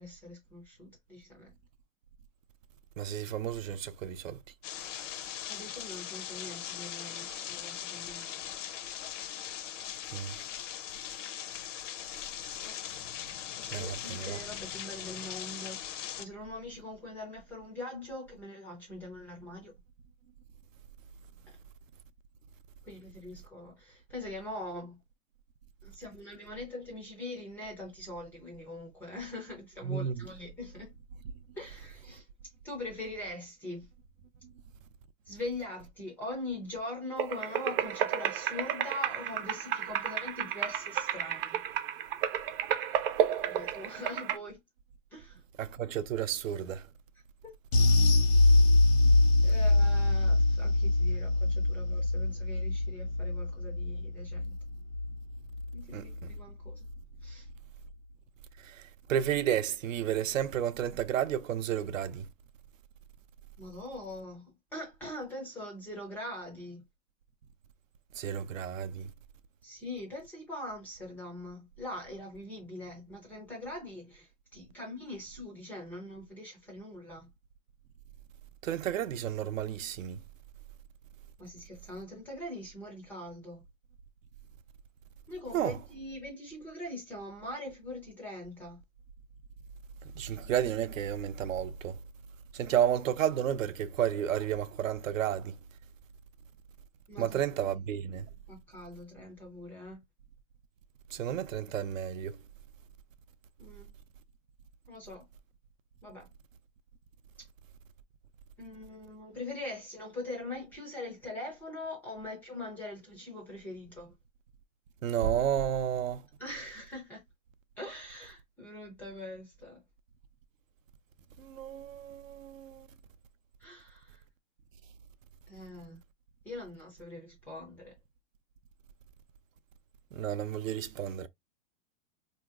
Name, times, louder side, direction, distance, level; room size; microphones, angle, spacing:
voice 1, 0.0-1.5 5.5-8.3 12.6-12.8 13.5-19.7 21.5-21.6 22.8-25.0 25.8-30.9 31.6-32.3 32.6-33.9 35.3-41.6 43.4-44.6 45.1-45.4 47.4-47.5 49.4-54.6 55.7-56.8 57.2-57.5 63.6-66.8 69.6-77.3 81.4-83.6 85.3-88.8 97.1-97.7 98.5-100.0 103.6-103.9 104.9-105.2 106.0-106.3 108.6-114.1 116.4-117.2 117.8-119.8 123.6-124.2 125.5-126.0 126.4-127.9, left 1 dB, 5° left, 0.3 m, -42 dB
voice 2, 3.0-4.4 10.1-10.4 13.7-14.4 29.8-30.3 34.4-34.5 45.6-46.9 55.9-56.3 58.6-62.3 68.1-69.1 78.6-80.2 85.5-85.8 90.1-92.0 92.5-95.6 97.2-98.3 101.1-102.4 115.0-116.2 121.4-122.9 130.1-131.3, right 10 dB, 90° right, 0.6 m, -32 dB
sound 1, 4.6-16.3, left 10 dB, 70° left, 0.6 m, -40 dB
sound 2, 37.2-44.4, right 10 dB, 45° right, 0.6 m, -32 dB
sound 3, 47.7-56.4 56.7-56.9 57.3-57.4, left 2 dB, 90° left, 1.1 m, -25 dB
3.9 x 2.7 x 2.3 m
hypercardioid pair, 135°, 38 cm